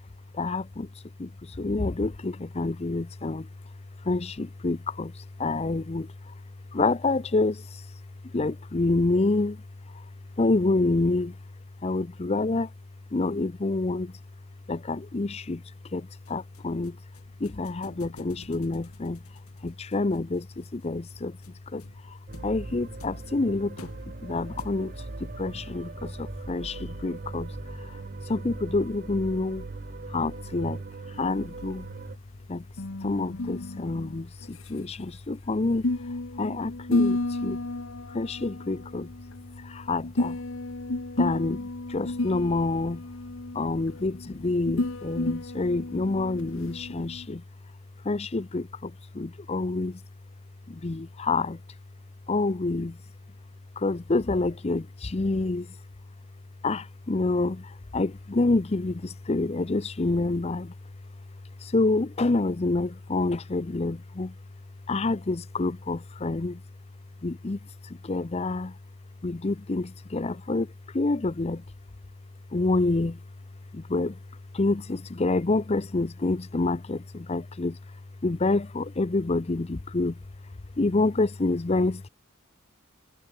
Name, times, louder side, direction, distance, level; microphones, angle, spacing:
voice 1, 0.3-0.9 1.2-3.5 4.0-6.3 6.7-7.9 8.2-10.0 10.4-11.4 11.8-12.7 13.1-14.2 14.7-17.0 17.4-19.2 19.6-21.4 21.7-22.2 22.4-23.9 24.2-29.7 30.1-30.8 31.1-31.9 32.5-32.7 33.0-37.6 38.1-39.1 39.6-40.4 41.2-43.1 43.5-47.4 48.0-50.0 50.7-51.6 52.3-53.0 53.8-55.8 56.6-60.7 61.6-64.3 64.9-66.6 67.2-68.8 69.2-71.6 72.5-73.2 73.7-74.2 74.5-77.8 78.2-80.2 80.8-82.1, left 2 dB, 30° left, 0.5 m, -28 dB
sound 1, 16.3-25.1, left 2 dB, 85° left, 4.2 m, -52 dB
sound 2, 22.3-32.2, right 2 dB, 40° right, 0.9 m, -39 dB
sound 3, 31.2-47.3, left 2 dB, 60° left, 1.2 m, -32 dB
head